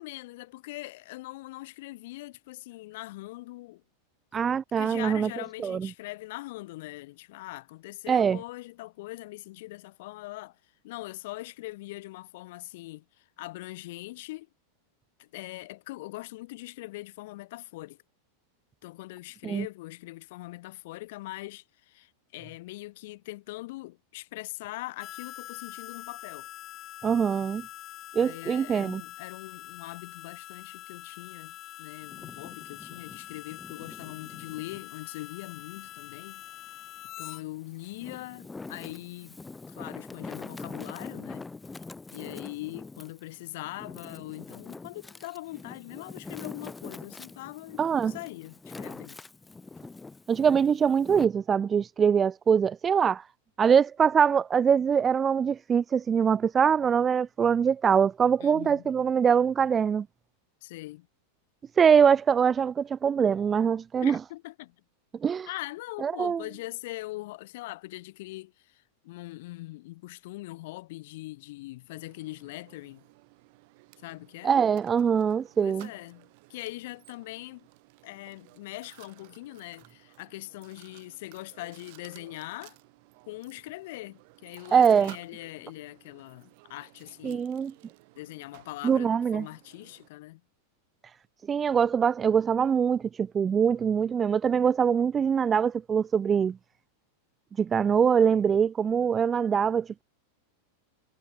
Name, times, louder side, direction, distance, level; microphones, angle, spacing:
voice 1, 0.0-3.8 4.7-14.5 15.2-18.0 18.8-26.5 28.2-36.4 37.2-39.4 39.7-41.5 42.1-49.2 58.4-58.9 60.6-61.1 64.0-64.8 65.5-73.0 74.0-74.6 75.6-77.7 78.0-82.8 83.3-87.4 88.2-90.4, left 19 dB, 50° left, 2.8 m, -42 dB
voice 2, 4.3-5.3 5.6-5.9 8.1-8.4 19.4-19.7 27.0-27.7 28.1-29.0 47.8-48.1 50.3-53.2 53.6-60.1 61.8-64.2 65.2-65.5 66.0-66.4 74.4-75.9 84.7-85.1 87.2-87.7 88.8-89.5 91.5-96.6 97.6-100.0, right 7 dB, 20° right, 0.4 m, -23 dB
Harmonica, 25.0-37.4, left 14 dB, 35° left, 3.6 m, -44 dB
Wind, 32.0-34.9 35.4-36.7 37.3-51.2, left 3 dB, 10° left, 0.8 m, -44 dB
Mechanisms, 71.9-90.1, right 27 dB, 50° right, 5.8 m, -55 dB
figure-of-eight pair, 90°, 0 cm